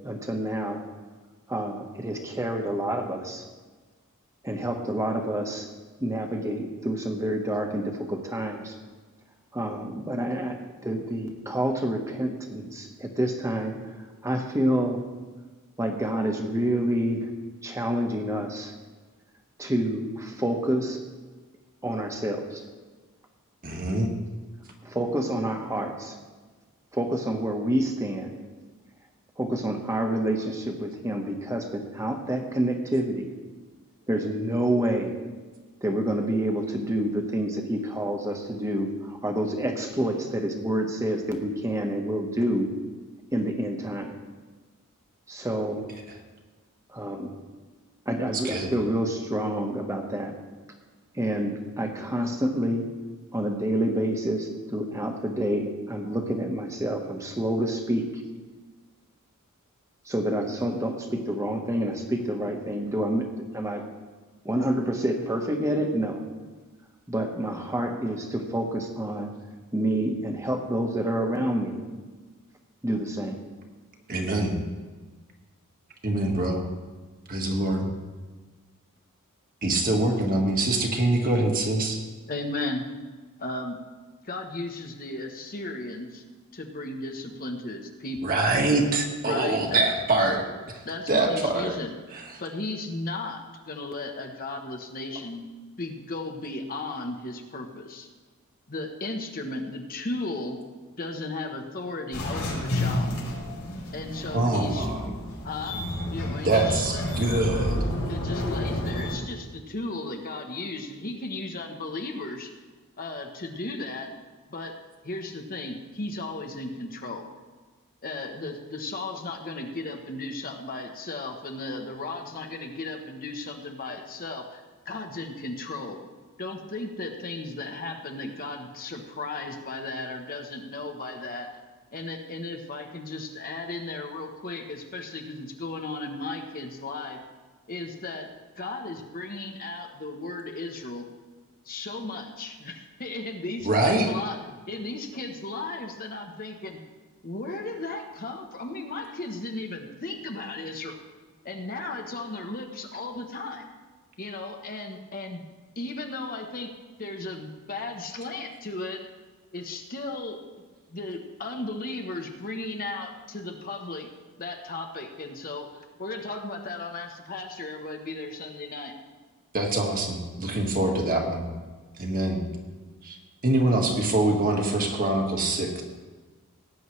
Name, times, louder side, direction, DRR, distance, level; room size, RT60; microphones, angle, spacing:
voice 1, 0.0-0.9 1.5-3.4 4.4-5.7 6.0-8.7 9.5-10.5 10.8-13.7 14.2-15.0 15.8-17.3 17.6-18.7 19.6-21.0 21.8-22.6 24.8-26.2 26.9-28.3 29.4-33.3 34.1-35.1 35.8-42.7 43.3-44.2 45.3-45.8 46.9-47.3 48.1-50.4 51.1-52.8 53.3-58.1 60.0-63.3 63.5-63.9 64.4-66.2 67.1-69.3 69.7-71.9 72.8-73.4, right 1 dB, 15° right, 3 dB, 1.3 m, -28 dB
voice 2, 23.6-24.1 48.3-48.7 74.1-74.5 76.0-76.6 77.3-77.9 79.6-82.0 88.2-90.4 91.1-91.8 92.1-92.4 104.3-105.1 106.4-107.8 143.6-144.1 169.5-171.4 172.0-172.4 173.0-173.2 173.4-175.8, right 2 dB, 40° right, 1 dB, 1.7 m, -24 dB
voice 3, 82.3-82.9 83.4-83.8 84.2-86.2 86.5-88.4 89.2-89.8 90.2-90.3 90.8-91.9 92.4-95.4 95.8-98.1 98.7-100.6 101.0-103.1 103.9-104.9 105.4-105.8 106.1-107.0 108.1-112.5 113.0-114.1 114.5-114.8 115.0-117.3 118.0-126.0 126.4-131.5 131.9-137.2 137.7-138.3 138.6-141.1 141.6-146.8 147.2-151.0 151.4-153.7 154.2-155.4 155.8-156.7 157.0-159.0 159.5-160.4 160.9-164.1 164.4-169.0, left 2 dB, 40° left, 3 dB, 1.1 m, -35 dB
sound 1, 102.1-109.1, left 1 dB, 80° left, 4.1 m, -30 dB
18.0 x 9.9 x 3.3 m, 1.3 s
head